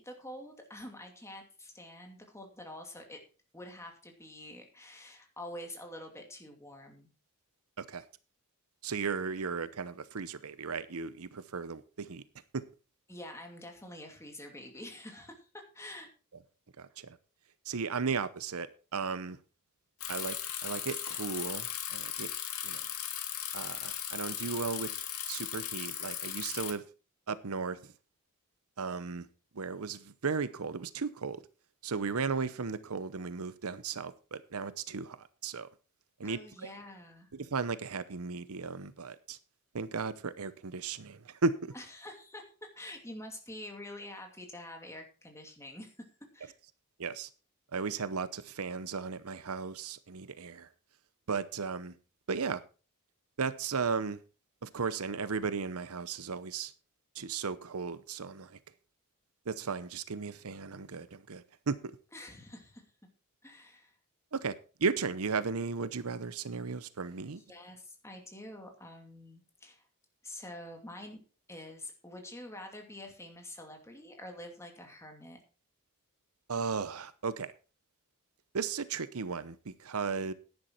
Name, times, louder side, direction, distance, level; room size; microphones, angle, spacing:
voice 1, 0.0-3.2 3.5-7.1 13.1-16.1 36.2-37.3 41.7-45.9 46.3-46.5 62.1-62.8 63.4-64.0 67.4-69.9 70.2-71.2 71.5-75.4, left 1 dB, 15° left, 2.5 m, -47 dB
voice 2, 8.8-12.2 12.5-12.6 16.8-17.2 17.7-19.4 20.1-20.4 20.6-22.3 22.6-22.9 23.5-24.9 25.3-26.8 27.3-27.9 28.8-29.3 29.5-31.4 31.8-35.7 36.2-36.7 37.3-39.4 39.7-41.7 47.0-47.3 47.7-50.7 51.3-51.9 52.3-52.6 53.4-54.2 54.6-56.7 57.1-58.6 59.5-61.9 64.3-67.4 76.5-77.5 78.5-80.3, right 5 dB, 75° right, 0.8 m, -35 dB
Bicycle, 20.0-26.7, left 10 dB, 75° left, 2.1 m, -37 dB
10.5 x 10.5 x 4.5 m
head